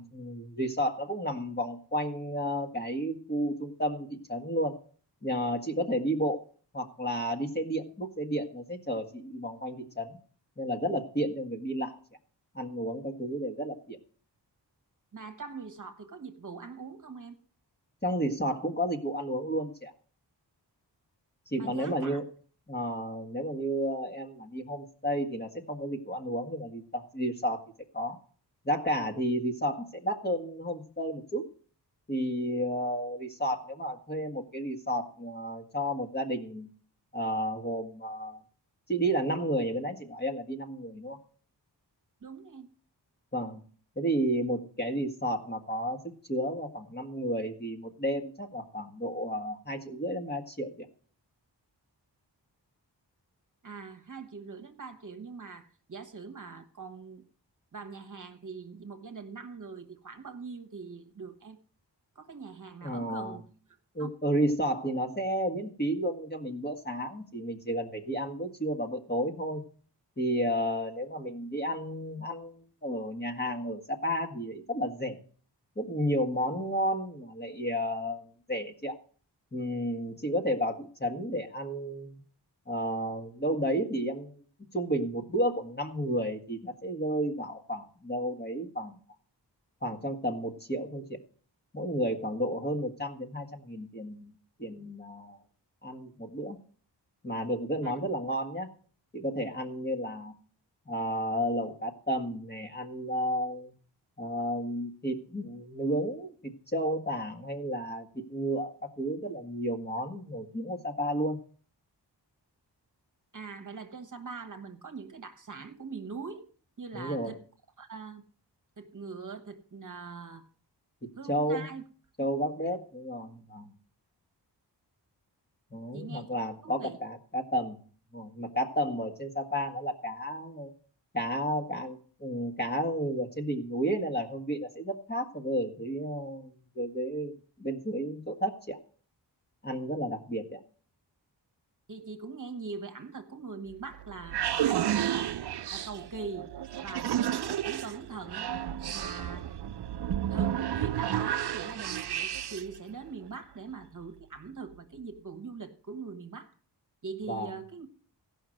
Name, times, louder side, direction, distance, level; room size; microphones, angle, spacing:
voice 1, 0.0-4.8 5.2-6.4 6.7-10.2 10.6-12.0 12.5-14.0 18.0-19.9 21.5-22.2 22.7-28.2 28.6-31.5 32.1-36.7 37.1-38.4 38.9-41.2 43.3-43.6 43.9-46.0 46.3-50.8 62.8-63.4 63.9-69.6 70.2-75.2 75.7-79.0 79.5-82.2 82.7-84.4 84.7-89.0 89.8-91.2 91.7-94.3 94.6-95.4 95.8-96.6 97.2-98.7 99.1-100.3 100.9-103.7 104.2-111.4 116.9-117.3 121.0-121.7 122.2-123.7 125.7-127.8 128.1-130.7 131.1-138.8 139.6-140.6 157.3-157.5, equal, 25° left, 1.6 m, -32 dB
voice 2, 15.1-17.4 21.6-22.2 42.2-42.7 53.6-57.2 57.7-61.6 62.1-63.4 64.0-64.1 97.8-97.9 113.3-116.5 116.8-117.4 117.8-118.2 118.8-120.5 121.2-121.8 122.2-122.3 122.6-122.8 125.9-126.3 126.6-127.0 141.9-145.4 145.7-148.5 148.9-149.5 150.3-156.5 157.0-157.9, right 4 dB, 45° right, 1.3 m, -42 dB
sound 1, 143.7-152.8, right 11 dB, 65° right, 0.5 m, -31 dB
16.0 x 5.8 x 7.7 m
wide cardioid pair, 105°, 42 cm